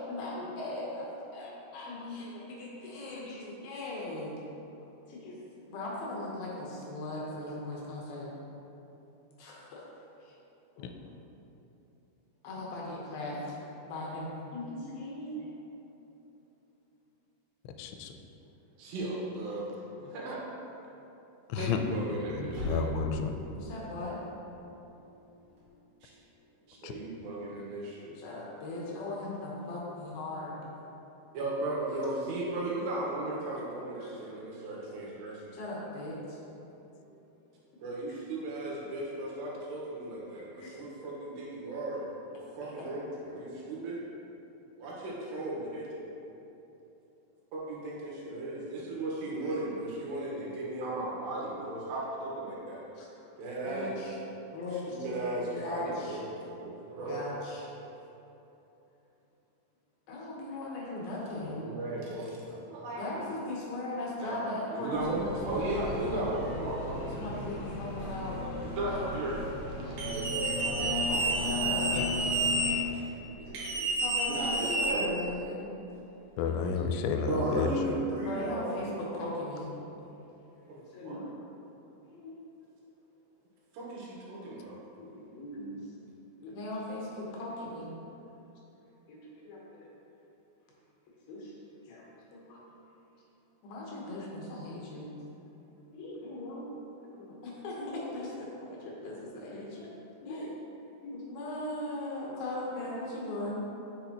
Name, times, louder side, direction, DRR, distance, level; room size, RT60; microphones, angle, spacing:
voice 1, 0.0-4.4 5.1-8.3 9.4-9.9 10.2-10.3 10.8-10.9 12.4-13.6 13.8-15.5 23.5-25.2 26.2-26.3 26.7-26.8 28.1-30.9 34.0-34.1 35.5-36.4 36.9-37.2 40.6-40.8 42.6-42.9 52.9-53.1 53.6-54.2 54.5-55.0 55.5-56.2 56.5-56.7 57.0-57.6 60.1-61.7 63.0-66.2 67.2-68.5 68.9-69.2 69.7-70.2 70.6-72.3 72.9-75.6 76.4-76.5 77.0-77.2 78.1-79.7 80.6-81.3 82.1-82.3 85.0-85.8 86.4-87.9 89.1-89.9 91.3-91.5 91.8-92.6 93.6-95.2 95.8-96.7 97.1-99.9 100.2-100.5 101.0-103.6, left 2 dB, 70° left, -4 dB, 2.6 m, -39 dB
voice 2, 17.8-18.1 21.5-21.8 22.4-23.3 26.8-26.9 71.9-72.1 76.4-77.7, left 6 dB, 90° left, 5 dB, 2.8 m, -31 dB
voice 3, 18.8-19.7 20.0-20.4 21.6-22.9 26.0-26.1 26.7-28.1 31.3-35.6 37.8-42.1 42.6-44.0 44.8-45.9 47.5-52.8 53.4-54.0 54.7-56.3 56.6-57.2 61.3-63.1 64.2-67.4 68.6-69.5 69.8-71.8 72.3-72.6 72.9-73.6 74.3-75.2 77.3-78.8 80.7-80.8 81.0-81.2 83.7-84.8, right 2 dB, 85° right, -5 dB, 3.4 m, -36 dB
Thump thud, 21.6-25.7, left 1 dB, 50° right, 2.6 m, -44 dB
sound 1, 64.9-72.8, left 2 dB, 55° left, 2.6 m, -37 dB
sound 2, 70.0-72.7 73.5-75.3, right 2 dB, 65° right, 3.0 m, -30 dB
8.5 x 6.5 x 2.9 m, 2.9 s
omnidirectional pair, 4.9 m